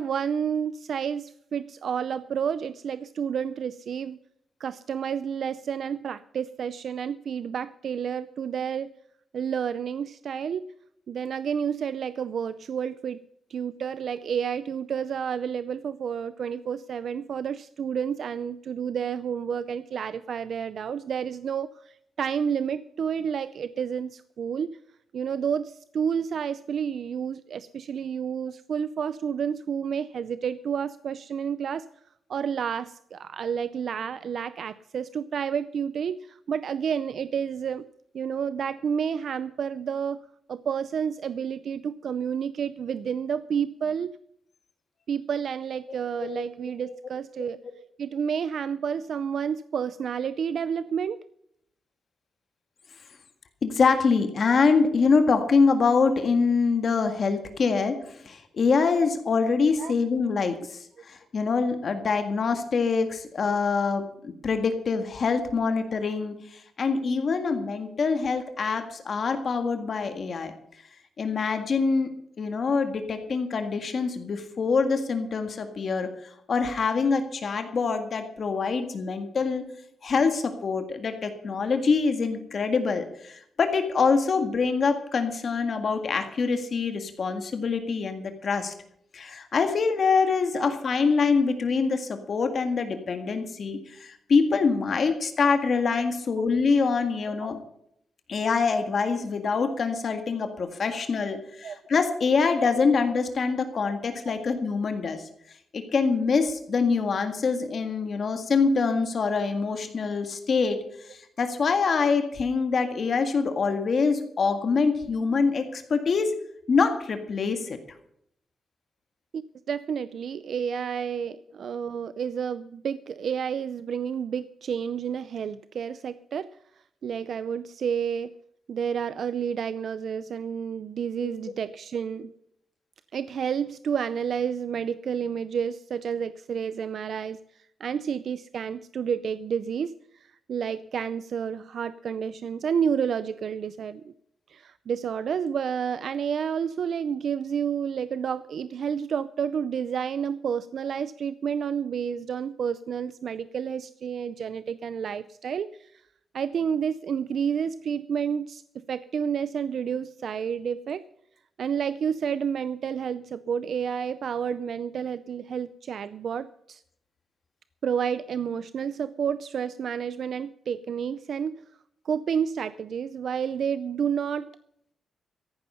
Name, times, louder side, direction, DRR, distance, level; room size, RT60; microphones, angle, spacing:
voice 1, 0.0-4.2 4.6-8.9 9.3-10.7 11.1-13.2 13.5-24.8 25.1-31.9 32.3-37.9 38.1-44.2 45.1-47.6 48.0-51.2 59.8-59.9 90.5-90.7 101.6-101.8 104.3-104.4 119.3-126.6 127.0-128.3 128.7-132.3 133.1-144.1 144.5-156.0 156.3-158.6 158.9-161.0 161.6-166.8 167.8-171.7 172.0-174.5, right 7 dB, 65° right, 15 dB, 0.5 m, -30 dB
voice 2, 53.6-60.7 61.0-70.5 71.2-72.1 72.4-79.6 80.0-88.7 89.1-97.6 98.3-105.2 105.7-110.8 111.0-116.3 116.7-117.8 131.2-131.3, left 4 dB, 50° left, 7 dB, 1.8 m, -25 dB
14.5 x 11.0 x 5.5 m, 0.70 s
wide cardioid pair, 120°, 0 cm